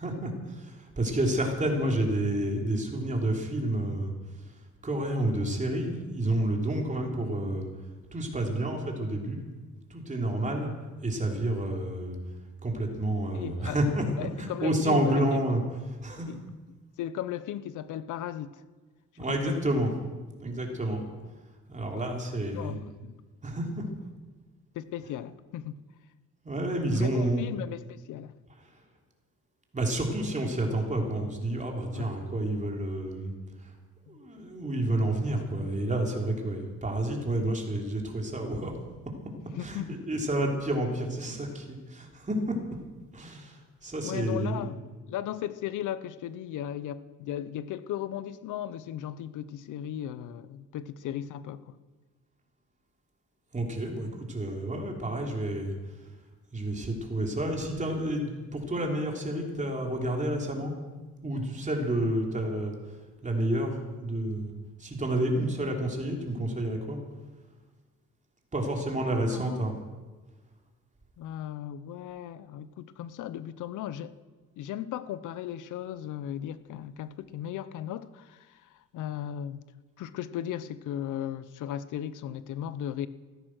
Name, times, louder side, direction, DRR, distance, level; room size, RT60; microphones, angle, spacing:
voice 1, 0.0-4.1 4.8-7.7 8.1-9.4 9.9-10.7 11.0-12.2 12.6-15.6 15.9-16.3 19.2-19.9 20.4-21.1 21.7-22.7 23.4-23.8 26.4-27.4 29.7-33.3 34.1-38.7 39.6-42.6 43.1-44.7 53.5-55.7 56.5-60.7 61.2-62.8 63.2-64.5 64.8-67.0 68.5-69.7, right 1 dB, 25° right, 1 dB, 3.3 m, -29 dB
voice 2, 13.3-13.8 14.2-15.4 16.3-16.4 17.0-18.5 19.3-19.7 21.9-22.2 22.5-23.2 24.7-25.8 27.0-28.4 31.9-32.1 34.1-34.2 39.6-40.0 44.0-51.8 69.3-69.6 71.2-74.1 74.6-79.6 80.0-83.1, left 11 dB, 80° left, 15 dB, 0.8 m, -36 dB
15.5 x 13.0 x 6.2 m, 1.3 s
cardioid pair, 90°, 30 cm